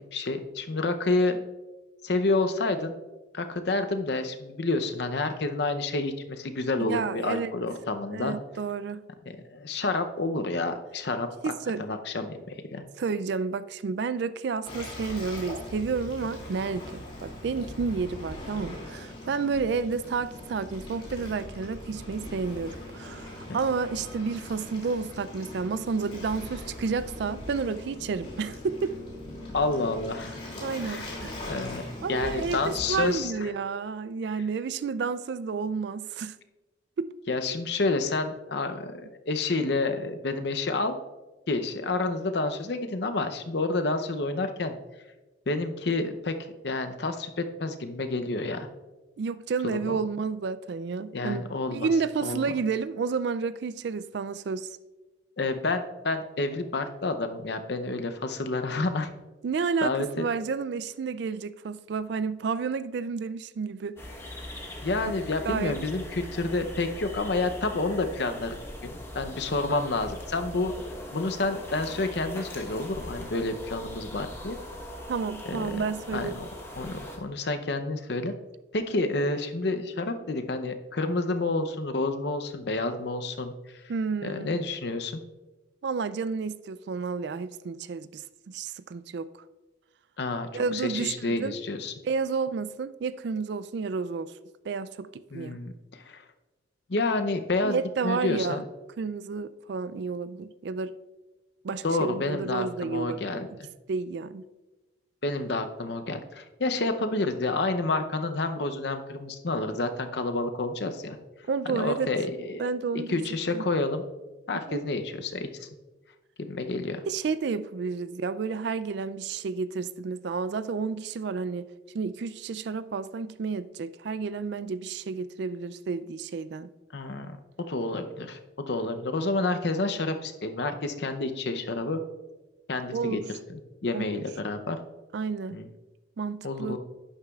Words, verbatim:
bir şey. Şimdi rakıyı seviyor olsaydın rakı derdim de şimdi biliyorsun hani herkesin aynı şeyi içmesi güzel olur Ya bir alkol evet. ortamında. Evet doğru. Hani şarap olur ya. Bir Şarap şey hakikaten sö- akşam yemeğiyle. söyleyeceğim. Bak şimdi ben rakıyı aslında sevmiyorum değil. Seviyorum ama nerede? Bak benimkinin yeri var tamam mı? Ben böyle evde sakin sakin sohbet ederken rakı içmeyi sevmiyorum. Ama işte bir fasılda olsak mesela masamıza bir dansöz çıkacaksa ben o rakıyı içerim. Allah Allah. Aynen. Ee, Ama Yani evde dansöz sarmıyor ya. Yani ev şimdi dansöz de olmaz. ya şimdi şöyle sen a, eşiyle benim eşi al eşi aranızda dansöze gidin ama şimdi orada dansöz oynarken benimki pek yani tasvip etmez gibime geliyor ya Yok canım evi durumu. olmaz zaten ya. Hani Yani bir gün de olmaz fasıla olmaz. gidelim o zaman rakı içeriz sana söz. Ee, ben ben evli barklı adamım ya ben öyle fasıllara falan Ne davet alakası var et. canım eşin de gelecek fasıla. Hani pavyona gidelim demişim gibi. Yani ya bilmiyorum Gayet. bizim kültürde pek yok ama ya tabii onu da planlarız bir gün. Ben bir sormam lazım. Sen bu bunu sen ben söyle kendine söyle olur mu? Hani böyle bir planımız var diye. Tamam tamam ben Ee, söylerim. aynen. Onu, onu sen kendin söyle. Peki e, şimdi şarap dedik hani kırmızı mı olsun, roz mu olsun, beyaz mı olsun? E, ne Hmm. düşünüyorsun? Valla canın ne istiyorsa onu al ya. Hepsini içeriz biz. Hiç sıkıntı yok. Aa, çok Arada seçiciliğini düşündüm. istiyorsun. Beyaz olmasın. Ya kırmızı olsun ya roz olsun. Beyaz çok gitmiyor. Hmm. Yani beyaz Et de gitmiyor var ya. diyorsan Kırmızı falan iyi olabilir. Ya da başka doğru şeyler benim de de roz da iyi aklıma o olabilir. geldi. İkisi de iyi yani. Benim de aklıma o geldi. Ya şey yapabiliriz ya aynı markanın hem rozunu hem kırmızısını alırız. Zaten kalabalık olacağız ya. Hani Oldu ortaya evet. Ben de onu iki üç şişe diyecektim. koyalım. Herkes ne içiyorsa içsin. Gibime geliyor. Bir şey de yapabiliriz ya böyle her gelen bir şişe getirsin mesela. Aa, zaten on kişi var hani şimdi iki üç şişe şarap alsan kime yetecek? Her gelen bence bir şişe getirebilir sevdiği şeyden. Hmm, o da olabilir. O da olabilir. O zaman herkesten şarap isteyelim. Herkes kendi içeceği şarabı kendisi Olur. getirsin. Yemeğiyle Olur. beraber. Hmm, Aynen. olur. Mantıklı.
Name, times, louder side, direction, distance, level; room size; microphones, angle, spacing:
voice 1, 0.0-1.4 2.0-2.9 3.3-8.4 9.5-11.5 11.8-12.8 23.5-23.6 29.5-30.4 30.8-31.1 31.5-33.3 37.3-41.0 41.5-44.8 45.5-46.4 46.6-48.7 49.7-49.9 51.1-51.9 52.2-52.4 55.4-59.1 59.8-60.2 64.8-70.7 71.1-74.6 75.5-75.8 76.1-76.5 76.8-78.3 78.7-83.5 84.2-85.2 90.2-91.9 95.3-96.2 96.9-97.8 98.0-98.6 101.8-103.5 105.2-111.2 111.7-114.0 114.5-115.7 116.5-117.0 126.9-127.4 127.7-132.0 132.7-133.2 133.5-134.8 135.5-135.7 136.4-136.8, left 2 dB, 60° left, 0.7 m, -29 dB
voice 2, 6.8-7.5 8.1-9.0 11.4-11.8 13.0-28.9 30.6-31.3 32.0-36.4 37.0-37.1 49.2-51.4 51.7-54.7 59.4-64.0 65.4-65.8 75.1-76.4 83.9-84.6 85.8-89.3 90.5-91.6 92.0-94.3 94.6-95.6 97.6-98.6 99.0-101.0 101.6-103.6 103.9-104.4 111.5-112.1 112.6-113.2 113.5-113.6 114.7-114.8 117.1-121.7 121.9-126.7 132.9-133.3 133.9-134.2 135.1-135.6 136.2-136.8, right 5 dB, 60° right, 0.3 m, -31 dB
Waves surf, 14.7-33.2, left 1 dB, 30° left, 2.5 m, -41 dB
sound 1, 64.0-77.2, left 1 dB, 15° left, 1.0 m, -41 dB
11.5 x 9.8 x 2.4 m
head